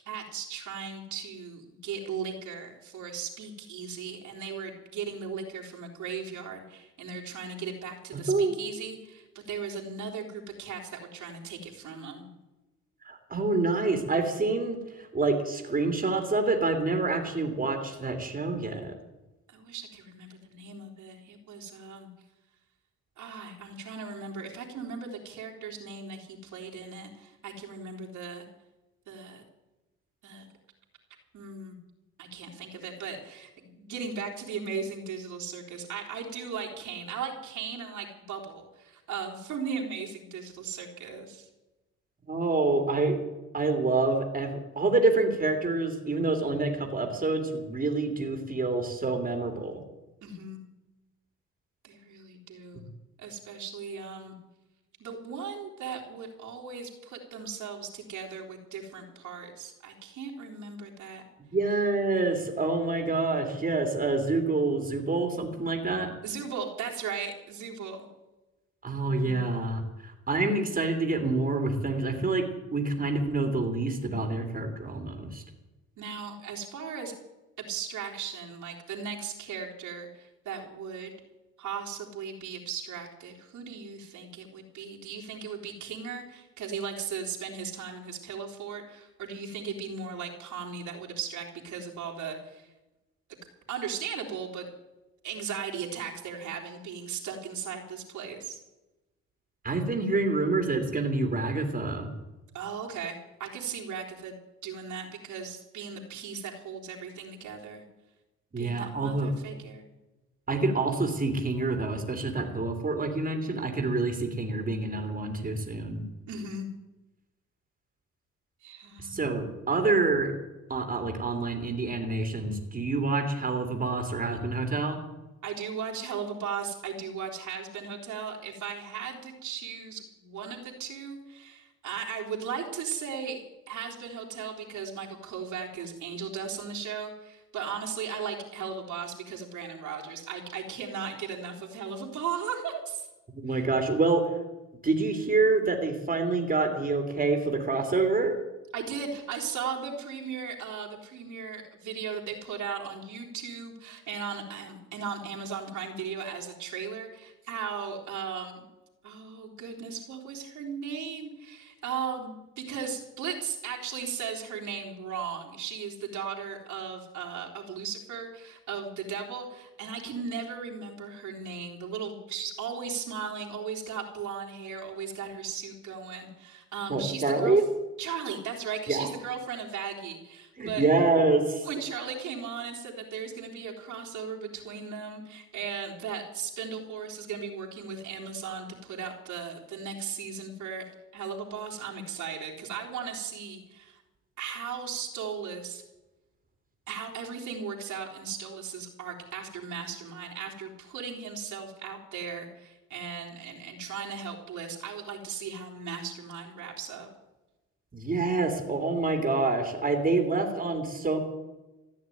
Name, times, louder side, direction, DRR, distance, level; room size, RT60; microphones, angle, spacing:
voice 1, 0.1-12.3 19.5-22.1 23.2-28.5 29.1-29.4 30.2-30.5 31.3-31.8 32.2-41.5 50.2-50.6 51.8-52.9 53.2-54.3 55.0-61.2 66.2-68.1 69.0-69.4 76.0-77.2 77.6-81.1 81.6-92.7 93.7-94.7 95.2-98.6 102.5-104.4 104.6-107.8 108.6-109.8 116.3-116.7 118.6-119.1 125.4-143.1 143.5-143.6 148.7-158.7 159.0-177.6 178.0-180.9 181.6-190.8 191.1-194.0 194.4-195.8 196.9-207.1, right 6 dB, 75° right, -1 dB, 3.7 m, -37 dB
voice 2, 8.3-8.6 13.1-18.9 42.3-43.2 43.5-49.8 61.5-66.1 68.8-72.4 72.7-75.4 99.6-102.1 108.5-109.3 110.5-116.0 119.0-120.3 120.7-125.0 143.3-144.2 144.8-148.3 176.9-177.6 178.9-179.1 180.6-181.7 207.9-211.2, right 3 dB, 30° right, 5 dB, 3.0 m, -27 dB
15.0 x 9.4 x 9.3 m, 1.0 s
cardioid pair, 90°, 30 cm